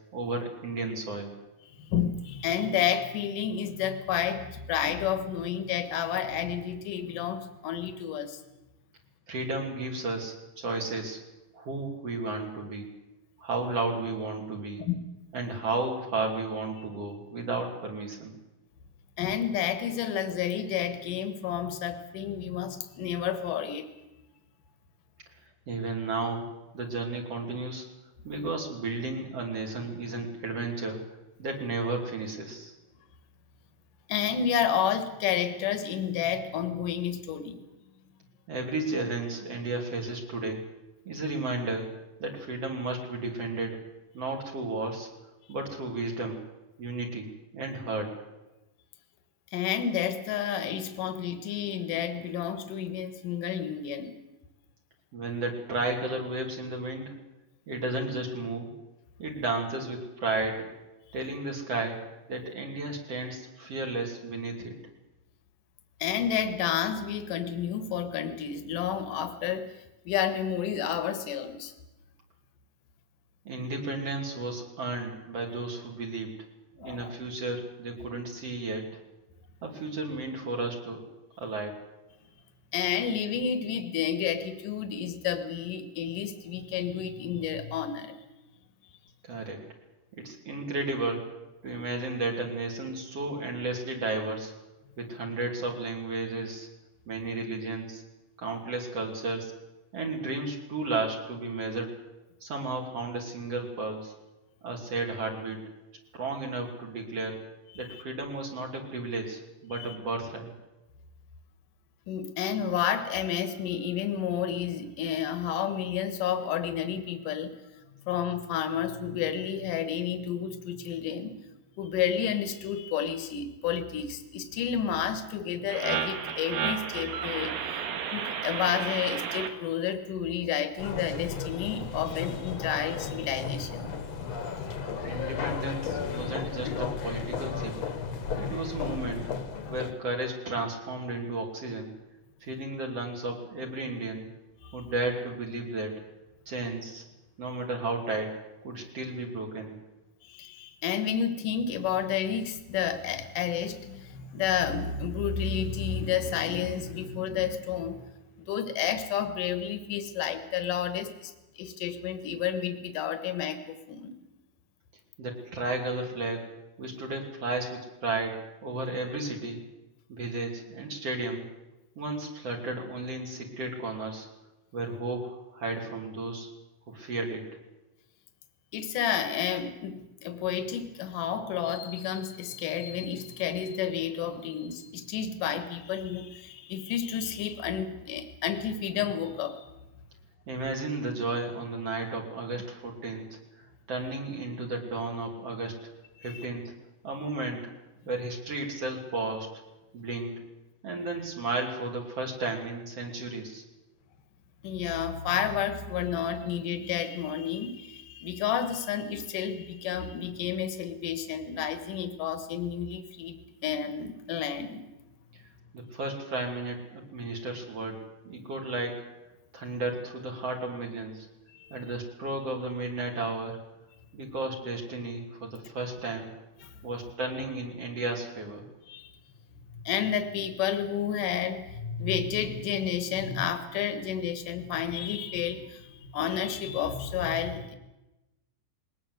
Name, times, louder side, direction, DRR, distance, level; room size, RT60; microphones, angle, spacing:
voice 1, 0.1-1.3 9.3-11.2 11.5-12.9 13.4-14.8 15.3-18.3 25.7-26.5 26.7-27.9 28.3-31.0 31.4-32.7 38.5-40.6 41.1-41.9 42.2-43.8 44.1-45.1 45.5-46.4 46.8-48.2 55.1-57.2 57.7-58.7 59.2-60.7 61.1-62.0 62.3-64.7 73.5-76.4 76.8-78.8 79.6-81.0 81.4-81.8 89.2-89.6 90.1-91.3 91.6-94.5 95.0-96.7 97.1-98.0 98.4-99.5 99.9-101.9 102.4-104.1 104.6-105.6 106.1-107.4 107.8-110.5 135.0-137.7 138.4-139.2 139.7-141.9 142.4-144.3 144.7-145.9 146.5-147.0 147.4-148.4 148.6-149.8 165.2-166.5 166.8-169.6 170.1-171.4 172.0-174.3 174.7-176.5 176.9-177.5 190.5-195.7 196.2-196.7 197.0-197.6 198.1-199.5 199.9-200.3 200.8-203.6 215.7-219.0 219.5-221.3 221.7-223.6 224.1-226.3 226.8-228.7, right 2 dB, 45° right, 1 dB, 3.7 m, -33 dB
voice 2, 1.8-8.4 14.8-14.9 19.2-23.9 34.1-37.6 49.5-54.1 66.0-69.7 70.1-71.7 76.8-77.1 82.7-88.2 107.7-108.0 109.7-110.0 112.1-117.6 118.1-121.4 121.8-133.9 136.2-136.4 144.6-144.8 150.2-158.0 158.4-164.2 178.7-189.7 196.2-196.4 204.6-214.8 221.5-221.8 226.6-226.8 228.9-229.2 229.8-237.8, left 9 dB, 70° left, 10 dB, 3.0 m, -31 dB
sound 1, 125.7-129.5, right 7 dB, 85° right, 3.4 m, -32 dB
sound 2, 130.8-139.9, left 6 dB, 55° left, 2.4 m, -34 dB
20.5 x 19.0 x 8.0 m, 1.0 s
omnidirectional pair, 4.0 m